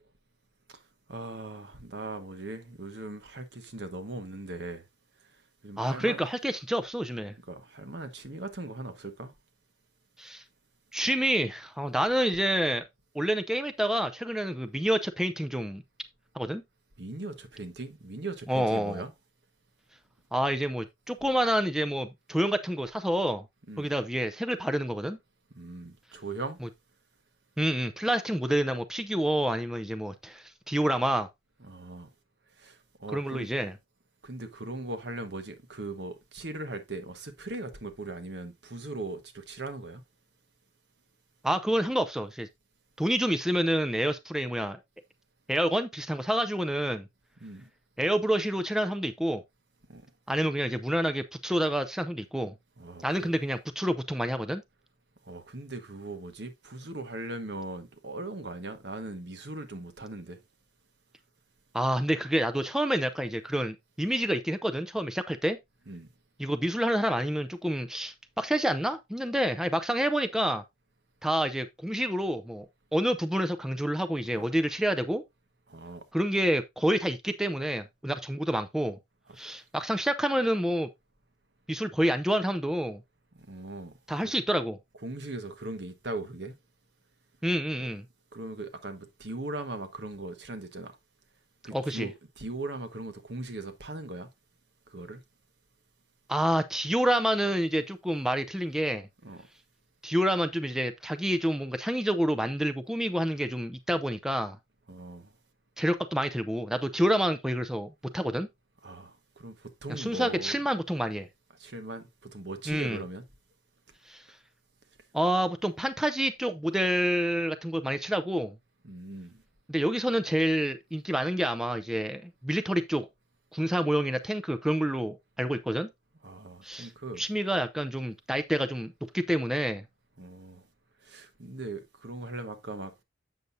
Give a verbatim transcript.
아, 나 뭐지? 요즘 할 게 진짜 너무 없는데 요즘 아, 할 그러니까 만, 할 게 진짜 없어, 요즘에. 그러니까 할 만한 취미 같은 거 하나 없을까? 취미, 아, 나는 이제, 원래는 게임 했다가, 최근에는 그 미니어처 페인팅 좀 하거든? 미니어처 페인팅? 미니어처 페인팅이 어어. 뭐야? 아, 이제 뭐, 조그만한 이제 뭐, 조형 같은 거 사서, 음, 거기다 위에 색을 바르는 거거든? 음, 조형? 뭐, 음, 음, 플라스틱 모델이나 뭐, 피규어, 아니면 이제 뭐, 디오라마, 어, 어, 그런 걸로 근, 이제, 근데 그런 거 하려면 뭐지? 그 뭐 칠을 할 때 뭐 스프레이 같은 걸 뿌려 아니면 붓으로 직접 칠하는 거야? 아, 그건 상관없어. 이제 돈이 좀 있으면은 에어스프레이 뭐야, 에어건 비슷한 거 사가지고는 음, 에어브러쉬로 칠하는 사람도 있고, 아니면 그냥 이제 무난하게 붓으로다가 칠하는 사람도 있고, 어, 나는 근데 그냥 붓으로 보통 많이 하거든? 어, 근데 그거 뭐지? 붓으로 하려면 어려운 거 아니야? 나는 미술을 좀 못하는데. 아, 근데 그게 나도 처음엔 약간 이제 그런 이미지가 있긴 했거든, 처음에 시작할 때. 음, 이거 미술 하는 사람 아니면 조금 빡세지 않나? 했는데, 아니, 막상 해보니까 다 이제 공식으로 뭐, 어느 부분에서 강조를 하고 이제 어디를 칠해야 되고, 어, 그런 게 거의 다 있기 때문에, 워낙 정보도 많고, 막상 시작하면은 뭐, 미술 거의 안 좋아하는 사람도 어, 다 할 수 있더라고. 공식에서 그런 게 있다고 그게? 응, 응, 응. 그러면 그 약간 뭐 디오라마 막 그런 거 칠한댔잖아. 그 어, 디오, 그치. 디오라마 그런 것도 공식에서 파는 거야? 그거를? 아, 디오라마는 이제 조금 말이 틀린 게, 어, 디오라마는 좀 이제 자기 좀 뭔가 창의적으로 만들고 꾸미고 하는 게 좀 있다 보니까, 어, 재료값도 많이 들고, 나도 디오라마는 거의 그래서 못하거든? 아, 그럼 그냥 보통 순수하게 뭐 칠만 보통 많이 해. 칠만? 보통 뭐 칠해 음. 그러면? 아, 보통 판타지 쪽 모델 같은 걸 많이 칠하고, 음, 근데 여기서는 제일 인기 많은 게 아마 이제 밀리터리 쪽 군사 모형이나 탱크 그런 걸로 알고 있거든? 아, 탱크. 취미가 약간 좀 나이대가 좀 높기 때문에, 어, 근데 그런 거 하려면 아까 막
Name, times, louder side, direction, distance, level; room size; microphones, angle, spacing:
voice 1, 1.1-4.8 5.6-6.2 7.5-9.3 17.0-19.1 23.7-23.9 25.6-26.6 31.6-32.1 32.6-33.5 34.2-40.0 47.4-47.7 49.9-50.1 52.8-53.3 55.2-60.4 65.9-66.1 74.4-74.5 75.7-76.0 79.3-79.4 83.3-83.9 84.2-84.3 85.0-86.5 87.8-87.9 88.3-91.0 91.6-94.3 94.9-95.2 99.2-99.5 104.9-105.3 108.8-110.6 111.6-113.2 118.8-119.4 126.2-127.2 130.2-130.7 131.0-133.0, right 2 dB, 65° right, 1.2 m, -39 dB
voice 2, 5.8-7.3 10.2-10.4 10.9-12.8 13.1-15.8 16.3-16.6 18.5-19.0 20.3-23.4 23.8-25.2 27.6-31.3 33.1-33.7 41.4-42.5 43.0-44.8 45.5-47.1 48.0-49.4 50.3-52.5 53.0-54.6 61.7-65.6 66.4-70.6 71.2-75.2 76.1-79.0 79.4-80.9 81.7-83.0 84.1-84.8 87.4-88.0 91.7-92.1 96.3-99.1 100.0-104.6 105.8-108.5 109.9-111.3 112.7-113.0 114.1-114.2 115.1-118.6 119.7-123.1 123.5-125.9 126.6-126.9 127.2-129.8, equal, 5° right, 0.5 m, -28 dB
7.8 x 6.8 x 2.6 m
head